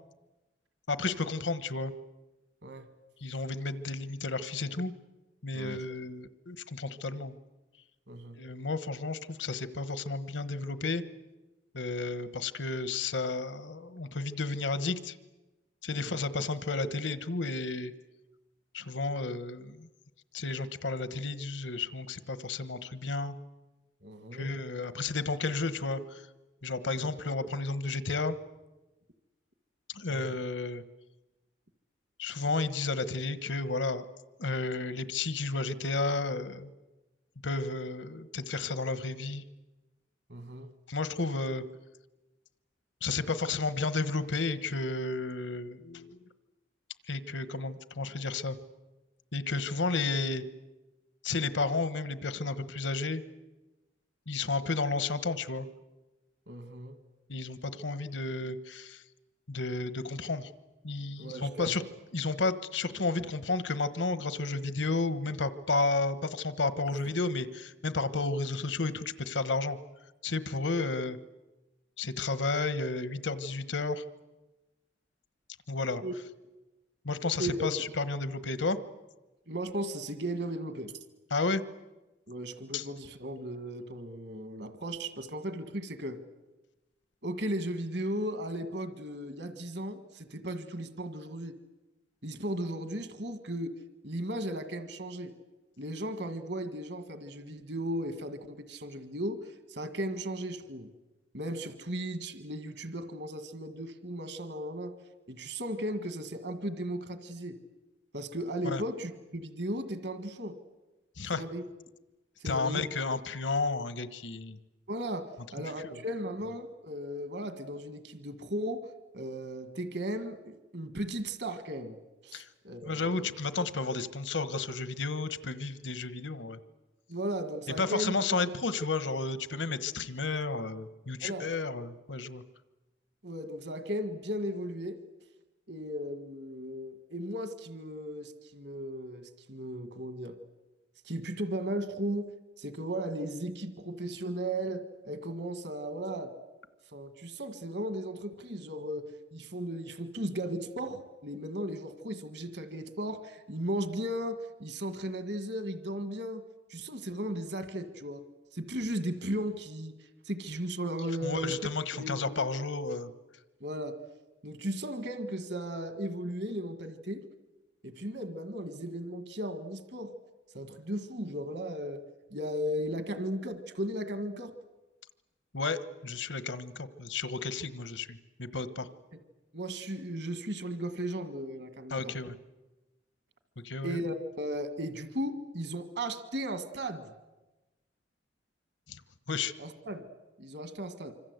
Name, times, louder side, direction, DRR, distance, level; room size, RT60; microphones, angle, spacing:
voice 1, 0.9-1.9 3.2-4.9 5.4-7.4 8.4-11.0 11.7-15.2 15.8-17.9 18.7-19.9 20.3-23.3 24.3-26.2 26.6-28.4 29.9-30.8 32.2-34.0 34.4-36.7 37.4-39.4 40.9-41.6 43.0-46.2 47.1-48.6 49.3-50.4 51.2-53.2 54.3-55.7 57.3-59.0 59.5-60.5 60.8-61.8 62.1-69.8 70.2-71.2 72.0-74.0 75.7-76.0 77.0-78.8 81.3-81.6 82.7-82.9 108.6-108.8 111.2-111.4 112.4-114.6 115.6-116.0 122.3-122.5 122.8-126.6 127.8-132.4 161.2-163.1 175.5-178.9 181.9-182.3 183.6-184.0 188.9-189.0 189.3-189.5, left 3 dB, 90° left, 13 dB, 1.2 m, -32 dB
voice 2, 5.5-5.8 8.1-8.4 16.0-16.1 24.0-24.5 26.9-27.1 30.1-30.3 40.3-40.7 56.5-57.0 61.2-61.7 76.0-76.1 77.4-77.7 79.5-80.9 82.3-86.2 87.2-91.6 92.2-93.7 94.0-95.3 95.8-100.9 101.3-104.9 105.3-107.6 108.1-110.6 111.3-111.6 112.4-112.8 114.9-122.0 122.2-123.3 127.1-128.2 131.2-131.5 133.2-135.0 135.7-140.4 141.0-142.3 142.6-146.3 146.9-156.4 156.7-158.2 158.5-161.6 161.9-162.3 163.6-164.0 164.4-167.2 167.8-170.2 170.5-174.5 179.5-182.1 183.8-187.1 189.6-190.0 190.4-191.1, right 1 dB, 65° right, 9 dB, 1.8 m, -36 dB
26.0 x 25.5 x 8.1 m, 1.1 s
head